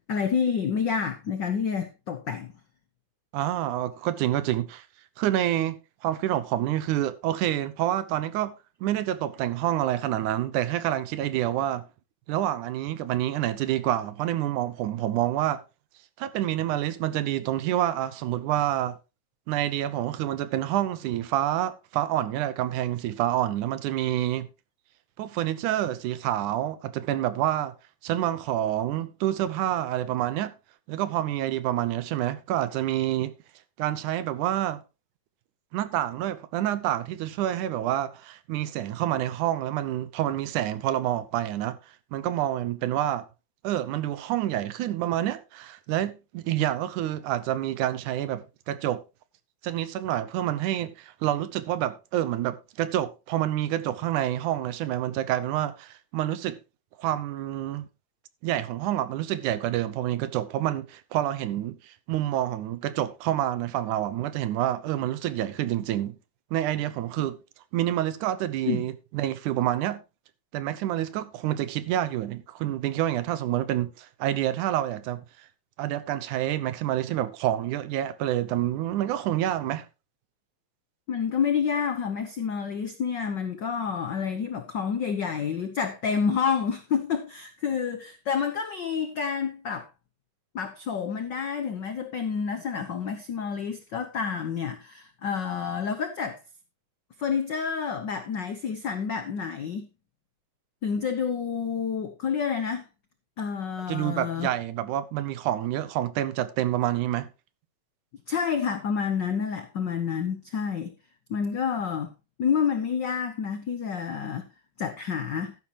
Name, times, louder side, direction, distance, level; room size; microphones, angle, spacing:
voice 1, 0.1-2.5 68.7-68.8 81.1-89.9 90.5-96.4 97.2-99.9 100.8-102.9 103.4-104.5 108.3-110.9 111.3-112.1 112.4-114.5 114.8-115.5, left 6 dB, 85° left, 0.9 m, -29 dB
voice 2, 3.3-4.8 5.2-8.5 8.8-11.8 12.3-15.6 16.2-19.0 19.5-24.5 25.2-27.7 28.0-30.5 30.9-33.3 33.8-34.8 35.7-41.8 42.1-43.2 43.6-49.0 49.6-56.6 57.0-57.9 58.4-66.2 66.5-67.4 67.7-70.0 70.5-75.2 75.8-79.9 103.9-107.3, right 13 dB, 85° right, 2.4 m, -28 dB
13.0 x 10.5 x 3.0 m
omnidirectional pair, 3.4 m